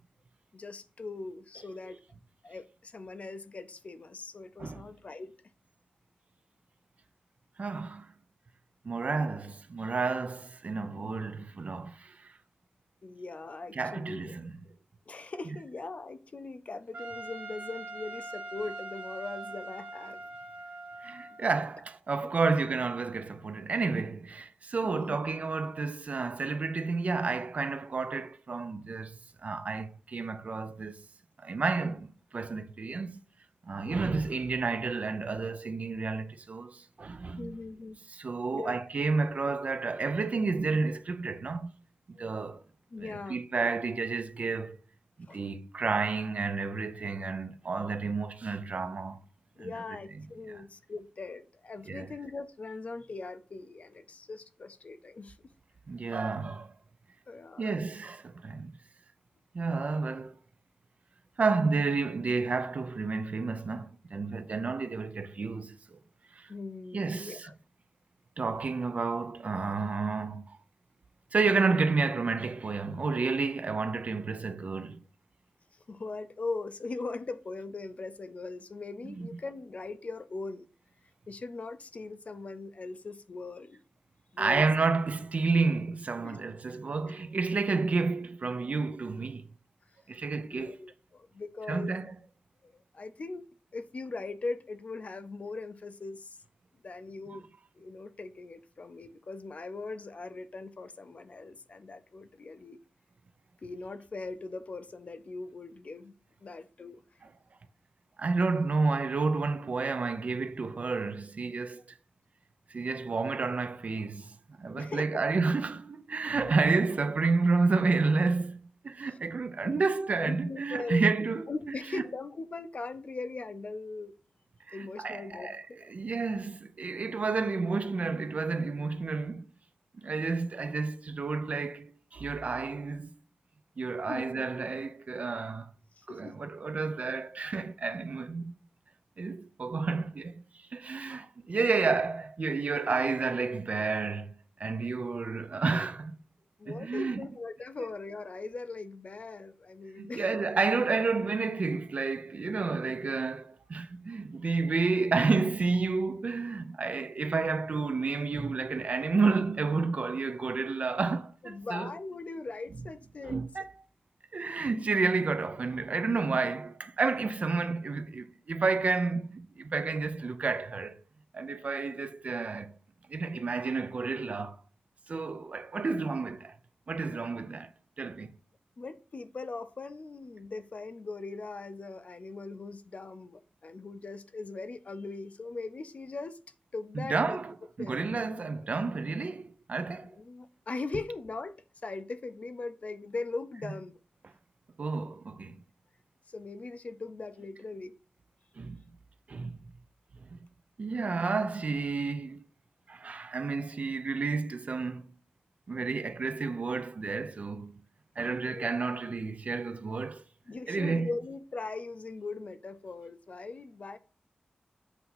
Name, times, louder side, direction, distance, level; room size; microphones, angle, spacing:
voice 1, 0.5-2.0 2.4-5.4 11.0-11.1 13.0-14.5 15.1-20.2 21.3-21.6 22.2-22.3 24.8-25.2 33.8-34.2 37.4-38.0 38.5-38.8 42.2-42.3 42.9-43.4 45.3-45.4 49.6-55.4 57.3-57.7 66.5-67.5 75.9-80.7 81.3-83.8 84.3-84.6 86.2-86.4 90.5-92.0 92.6-93.4 93.7-96.4 96.8-97.5 97.8-102.8 103.6-106.1 106.4-107.0 114.8-115.2 119.0-119.2 119.6-119.9 120.2-121.1 121.5-124.1 124.7-125.9 134.1-134.5 136.0-136.4 146.6-150.3 161.4-163.5 178.8-186.4 186.7-187.4 187.8-188.0 189.9-194.0 196.3-198.0 208.4-208.7 210.5-214.0, left 3 dB, 50° left, 0.6 m, -40 dB
voice 2, 7.6-8.1 8.8-12.3 13.8-14.6 21.0-31.0 31.4-33.2 33.6-37.6 38.1-41.7 42.2-42.6 43.0-44.8 45.2-49.2 49.6-49.7 50.5-50.6 51.9-52.1 55.9-56.7 57.6-58.8 59.5-60.4 61.4-66.0 66.3-66.5 66.9-67.5 68.4-70.6 71.3-75.0 79.0-79.4 84.4-89.5 90.1-90.8 91.7-92.1 97.3-97.4 108.2-111.8 112.7-121.5 121.9-122.0 124.7-125.6 125.9-129.5 130.0-133.1 133.8-135.7 136.1-138.5 139.2-146.2 146.7-147.3 150.0-161.9 163.2-163.7 164.3-171.0 171.3-172.7 173.1-174.6 175.1-176.6 176.9-177.7 178.0-178.3 186.9-190.1 194.8-195.6 198.6-198.8 199.3-199.6 200.3-200.5 200.8-202.4 202.9-205.0 205.7-207.7 208.2-210.2 210.7-211.1, right 4 dB, 55° right, 0.5 m, -30 dB
Trumpet, 16.9-21.5, right 2 dB, 85° right, 1.9 m, -42 dB
7.9 x 2.8 x 5.7 m
wide cardioid pair, 110°, 3 cm